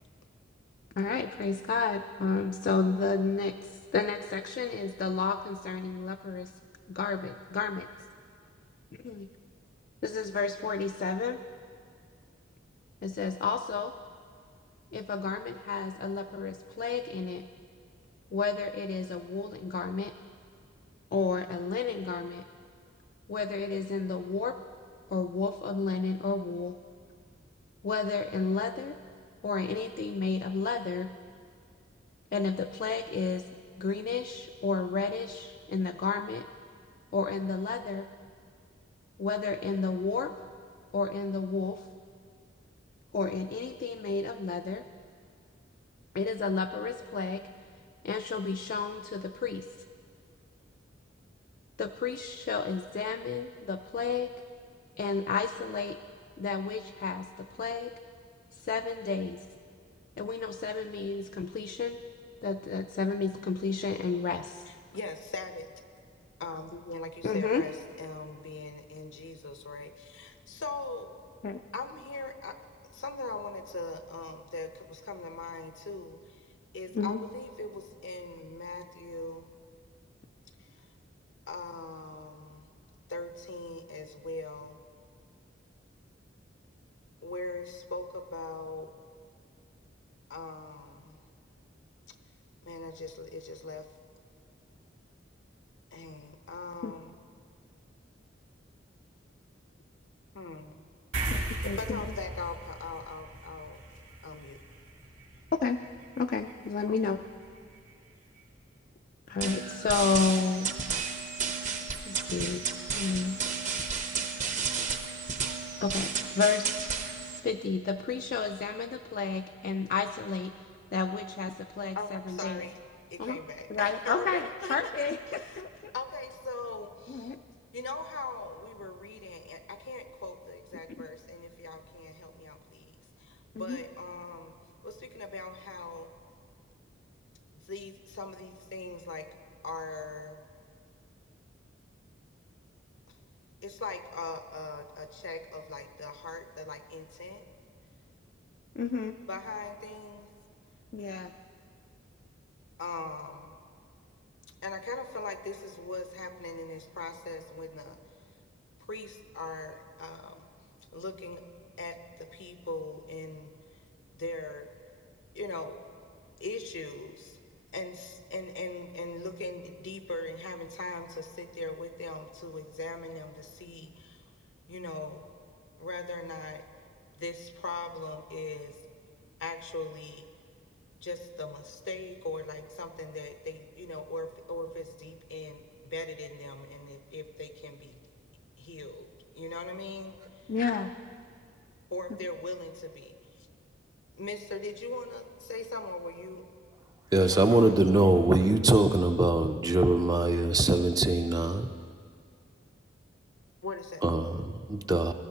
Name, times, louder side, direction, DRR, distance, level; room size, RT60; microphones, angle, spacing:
voice 1, 1.0-6.5 6.9-7.9 9.0-9.3 10.0-11.4 13.0-13.9 14.9-17.4 18.3-20.1 21.1-22.4 23.3-24.6 25.1-26.8 27.8-29.0 29.4-31.1 32.3-33.5 33.8-36.5 37.1-38.1 39.2-40.3 40.9-41.9 43.1-44.8 46.1-47.4 48.0-49.7 51.8-54.3 55.0-56.0 56.4-57.9 58.5-59.4 60.2-62.0 62.4-64.7 67.2-67.6 71.4-71.6 76.9-77.2 96.8-96.9 101.3-102.0 105.6-105.8 106.2-107.2 109.3-110.7 112.0-112.7 112.9-113.4 115.8-117.0 117.4-120.5 120.9-122.6 123.2-123.4 123.7-125.9 127.1-127.4 133.6-133.8 148.8-149.1 150.9-151.3 190.5-190.9, left 5 dB, 45° left, 7 dB, 0.3 m, -31 dB
voice 2, 64.9-65.7 66.4-67.7 68.0-71.2 71.7-72.5 72.9-76.4 76.7-79.5 81.5-82.7 83.1-84.8 87.2-88.9 90.3-91.2 92.1-92.2 92.6-93.8 95.9-97.2 100.3-100.8 101.3-103.8 104.2-104.6 122.0-122.8 123.1-124.9 125.4-125.6 125.9-127.3 127.7-134.5 134.8-136.1 137.5-139.3 139.6-140.4 143.6-147.4 149.3-150.3 152.8-153.5 154.6-158.0 158.9-160.5 160.9-161.4 161.8-163.5 164.1-164.7 165.3-165.8 166.4-167.4 167.7-174.2 174.7-175.3 175.8-176.6 177.2-178.7 179.4-180.3 181.0-188.0 188.6-189.1 189.3-190.1 191.9-193.1 194.1-196.4 197.3-198.2 203.6-204.0, left 3 dB, 75° left, 8 dB, 0.7 m, -40 dB
sound 1, 101.1-107.9, right 2 dB, 70° right, 2.5 m, -39 dB
sound 2, 109.4-117.4, right 5 dB, 40° right, 0.8 m, -33 dB
voice 3, 197.1-201.7 204.0-205.1, right 2 dB, 20° right, 8 dB, 0.4 m, -23 dB
21.0 x 13.0 x 2.8 m, 2.2 s
head